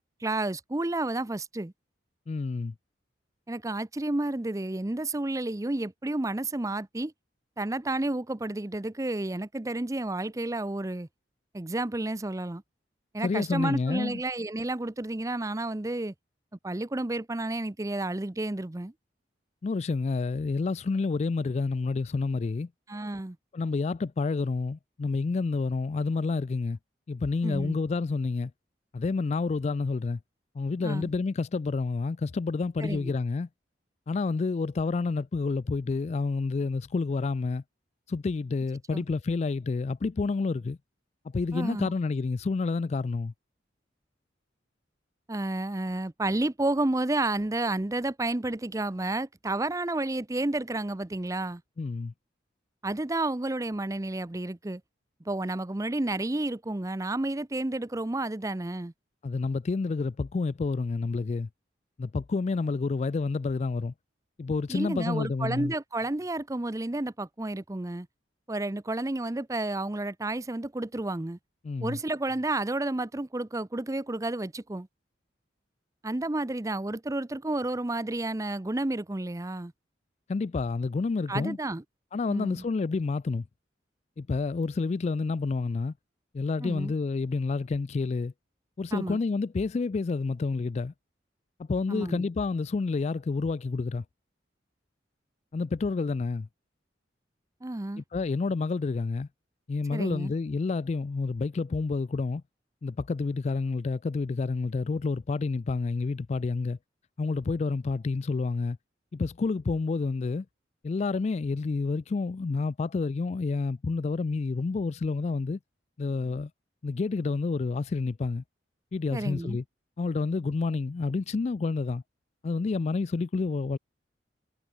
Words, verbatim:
கிளா ஸ்கூல்ல அவ தான் ஃபர்ஸ்ட்டு. ம். எனக்கு ஆச்சரியமா இருந்தது. எந்த சூழ்நிலையும் எப்படியும் மனசு மாத்தி, தன்ன தானே ஊக்கப்படுத்திக்கிட்டதுக்கு எனக்கு தெரிஞ்சு என் வாழ்க்கையில அவ ஒரு எக்ஸாம்பிள்னே சொல்லலாம். ஏன்னா சரியா கஷ்டமான சொன்னீங்க. சூழ்நிலைகள என்னையெல்லாம் குடுத்துருந்தீங்கன்னா, நானா வந்து பள்ளிக்கூடம் போயிருப்பேனானே எனக்கு தெரியாது. அழுதுகிட்டே இருந்திருப்பேன். இன்னொரு விஷயங்க, எல்லா சூழ்நிலையும் ஒரே மாரி இருக்காது. நான் முன்னாடியே சொன்ன மாரி. ஆ. இப்ப நம்ம யார்ட்ட பழகுறோம், நம்ம எங்கேருந்து வரோம், அது மாரிலாம் இருக்குங்க. இப்ப நீங்க ம்ஹ்ம். உங்க உதாரணம் சொன்னீங்க. அதே மாரி நான் ஒரு உதாரணம் சொல்றேன். அவங்க வீட்ல ஆ. ரெண்டு பேருமே கஷ்டப்படுறவங்க தான். கஷ்டப்பட்டு தான் படிக்க சரிங்க. வைக்கிறாங்க. ஆனா வந்து ஒரு தவறான நட்புகள்ல போயிட்டு, அவங்க வந்து அந்த ஸ்கூலுக்கு வராம, சுத்திக்கிட்டு, அச்சச்சோ! படிப்புல ஃபெயில் ஆகிட்டு, அப்படி போனவங்களும் இருக்கு. அப்ப இதுக்கு என்ன ஆஹா. காரணம்னு நெனைக்கிறீங்க? சூழ்நிலை தானே காரணம். அ அ பள்ளி போகும்போது அந்த அந்த இத பயன்படுத்திக்காம, தவறான வழிய தேர்ந்தெடுக்குறாங்க பார்த்தீங்களா? ம். அதுதான் அவங்களுடைய மனநிலை அப்படி இருக்கு. இப்போ நமக்கு முன்னாடி நெறைய இருக்குங்க. நாம எத தேர்ந்தெடுக்கிறோமோ அதுதானே. அது நம்ம தேர்ந்தெடுக்கிற பக்குவம் எப்போ வருங்க நம்மளுக்கு? அந்த பக்குவமே நம்மளுக்கு ஒரு வயது வந்த பிறகு தான் வரும். இப்போ ஒரு சின்ன இல்லங்க. ஒரு பசங்கள்ட்ட பாருங்க. குழந்தை குழந்தையா இருக்கும் போதுலேருந்தே அந்த பக்குவம் இருக்குங்க. ஒரு ரெண்டு குழந்தைங்க வந்து இப்ப அவங்களோட டாய்ஸ வந்து குடுத்துருவாங்க. ஒரு ம். சில குழந்தை அதோடத மாத்திரம் குடுக்க குடுக்கவே குடுக்காது வச்சுக்கும். அந்த மாதிரி தான். ஒருத்தர் ஒருத்தருக்கும் ஒரு ஒரு மாதிரியான குணம் இருக்கும் இல்லையா? கண்டிப்பா. அந்த குணம் இருக்கும். அதுதான். ஆனா வந்து அந்த ம். சூழ்நிலை எப்படி மாத்தணும்? இப்ப ஒரு சில வீட்ல வந்து என்ன பண்ணுவாங்கன்னா, எல்லார்ட்டயும் ம்ஹ்ம். வந்து "எப்படி நல்லா இருக்கியான்னு கேளு." ஒரு சில ஆமா. குழந்தைங்க வந்து பேசவே பேசாது மத்தவங்ககிட்ட. அப்ப வந்து ஆமாங்க. கண்டிப்பா அந்த சூழ்நிலை யாருக்கு உருவாக்கி குடுக்குறா? அந்த பெற்றோர்கள் தானே. ஆஹ. இப்ப என்னோட மகள் இருக்காங்க. என் மகள் சரிங்க. வந்து எல்லார்ட்டயும் ஒரு பைக்ல போம்போது கூட, இந்த பக்கத்து வீட்டுக்காரங்கள்ட்ட, அக்கத்து வீட்டுக்காரங்கள்ட்ட, ரோட்ல ஒரு பாட்டி நிப்பாங்க. எங்க வீட்டு பாட்டி அங்க. அவங்கள்ட்ட போயிட்டு வரேன் பாட்டின்னு சொல்லுவாங்க. இப்ப ஸ்கூலுக்கு போம்போது வந்து, எல்லாருமே எல் இதுவரைக்கும் நான் பார்த்த வரைக்கும் என் பொண்ண தவிர மீதி ரொம்ப ஒரு சிலவங்க தான் வந்து, இந்த இந்த கேட்டு கிட்ட வந்து ஒரு ஆசிரியர் நிப்பாங்க. பிடி ஆசிரியர்ன்னு சரிங்க. சொல்லி. அவங்கள்ட்ட வந்து குட் மார்னிங் அப்படின்னு சின்ன குழந்தை தான். அது வந்து என் மனைவி சொல்லிக் குடுத்து வ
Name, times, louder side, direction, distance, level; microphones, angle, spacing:
voice 1, 0.2-1.7 3.5-7.1 7.6-11.1 11.5-12.6 13.1-16.1 16.6-18.9 22.9-23.4 27.4-27.8 30.8-31.1 32.8-33.1 38.9-39.0 41.5-41.9 45.3-51.6 52.8-54.8 55.3-58.9 64.7-68.1 68.5-71.4 71.8-74.9 76.0-79.7 81.3-81.8 82.3-82.7 86.6-86.9 88.9-89.2 91.9-92.3 97.6-98.0 99.9-100.3 119.1-119.6, right 2 dB, 20° right, 0.6 m, -31 dB
voice 2, 2.3-2.7 13.2-14.2 19.6-22.7 23.5-26.8 27.1-28.5 28.9-30.2 30.6-33.5 34.1-37.6 38.1-40.8 41.3-43.3 51.8-52.1 59.2-61.5 62.0-63.9 64.4-65.7 71.6-72.0 80.3-81.6 82.1-83.4 84.2-85.9 86.3-88.3 88.8-90.9 91.6-94.0 95.5-96.5 98.0-99.3 99.7-102.4 102.8-106.8 107.2-108.8 109.1-110.5 110.8-115.6 116.0-116.5 116.8-118.4 118.9-119.6 120.0-122.0 122.4-123.8, left 4 dB, 35° left, 0.3 m, -29 dB
head